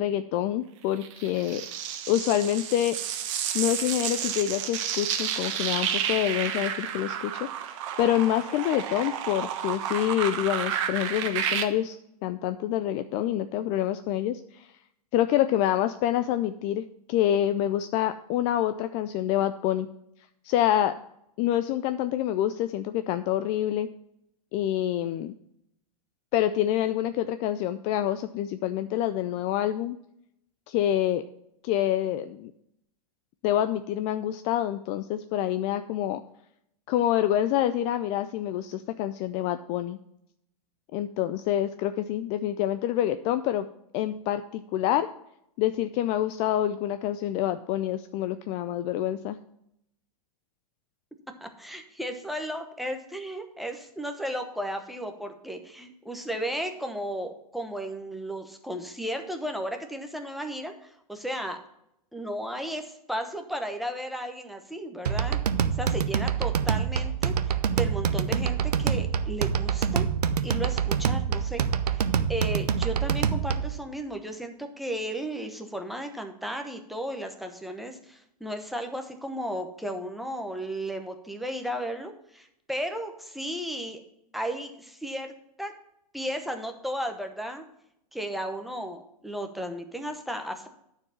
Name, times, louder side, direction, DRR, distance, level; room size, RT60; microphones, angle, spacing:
voice 1, 0.0-1.6 2.1-3.0 3.5-7.5 8.0-12.0 12.2-14.7 15.1-19.9 20.4-20.9 21.4-23.9 24.5-25.3 26.3-30.0 30.7-31.2 31.6-32.5 33.4-36.2 36.9-40.0 40.9-43.7 43.9-45.1 45.6-49.4, left 12 dB, 35° left, 10 dB, 0.4 m, -27 dB
sound 1, 1.0-11.6, right 9 dB, 50° right, 1.2 m, -31 dB
voice 2, 51.4-61.6 62.1-65.4 65.7-70.1 70.4-71.6 71.9-84.0 84.3-85.7 86.1-87.6 88.1-90.7, equal, ahead, 5 dB, 1.0 m, -34 dB
sound 2, 65.1-73.8, right 7 dB, 85° right, 0.7 m, -26 dB
9.5 x 4.7 x 7.1 m, 0.78 s
hypercardioid pair, 125°, 20 cm